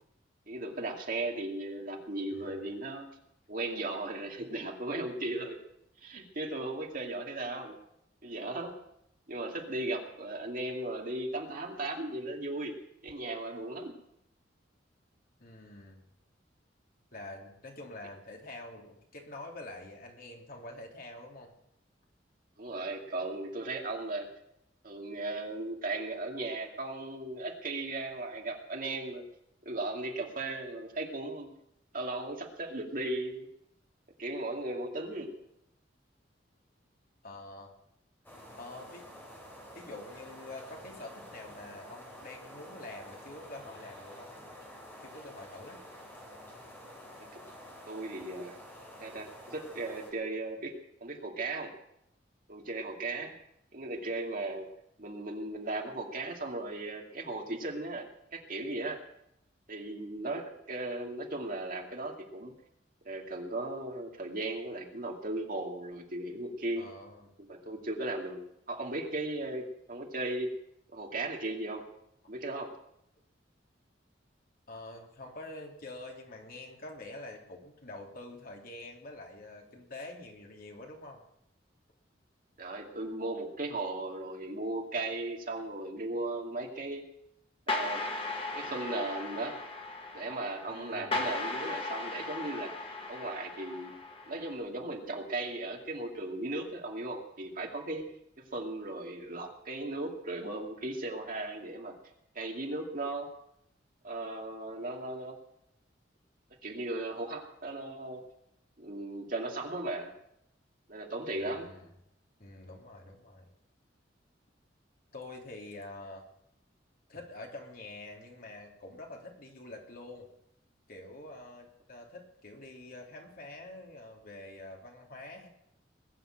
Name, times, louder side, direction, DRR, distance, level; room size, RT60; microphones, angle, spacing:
voice 1, 0.5-3.1 3.5-5.6 6.0-7.8 8.2-8.8 9.3-13.9 22.6-24.3 24.8-29.2 29.6-31.5 31.9-33.5 34.2-35.4 47.9-48.6 49.0-51.7 52.5-53.3 53.7-54.7 55.0-58.1 58.3-59.0 59.7-62.5 63.0-66.9 67.5-68.4 68.7-70.5 70.9-71.9 72.3-72.7 82.6-87.0 87.7-88.1 88.5-89.6 90.1-92.7 93.1-93.9 94.3-98.1 98.4-101.9 102.3-103.3 104.0-105.4 106.6-108.2 108.8-110.1 110.9-111.7, right 2 dB, 50° right, 2 dB, 2.4 m, -36 dB
voice 2, 2.3-2.6 15.4-16.0 17.1-21.5 37.2-37.7 38.6-39.2 39.7-44.3 45.0-45.8 66.8-67.3 74.7-81.2 90.7-91.2 111.3-111.9 112.4-113.5 115.1-116.2 117.1-120.3 120.9-125.5, left 2 dB, 50° left, 1 dB, 3.0 m, -46 dB
sound 1, 38.2-50.1, equal, 10° left, 4.3 m, -49 dB
sound 2, 87.7-94.5, left 2 dB, 30° left, 1.9 m, -37 dB
20.5 x 7.3 x 8.8 m, 0.77 s
head